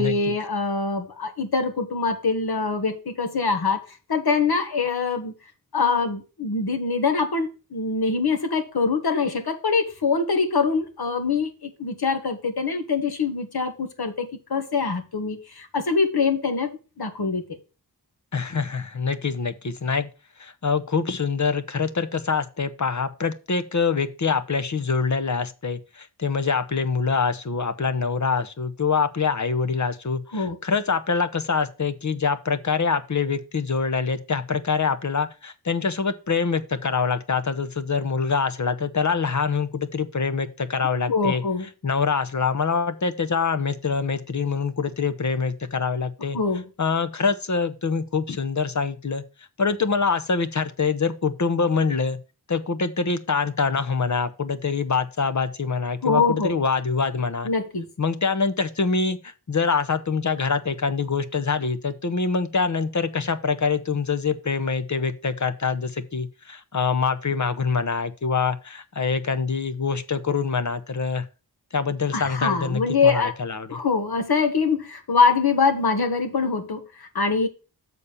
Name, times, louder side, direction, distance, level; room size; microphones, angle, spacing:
voice 1, 0.0-3.8 4.1-5.3 5.7-17.4 30.3-30.6 41.1-41.7 46.3-46.7 56.0-56.5 57.4-57.9 72.1-73.4 73.7-77.5, left 4 dB, 70° left, 1.4 m, -24 dB
voice 2, 18.3-20.1 20.4-41.4 41.8-46.4 46.8-49.2 49.6-52.2 52.5-57.5 58.0-71.3 71.7-73.8, left 5 dB, 45° left, 0.9 m, -25 dB
7.0 x 4.2 x 6.7 m
wide cardioid pair, 75°, 39 cm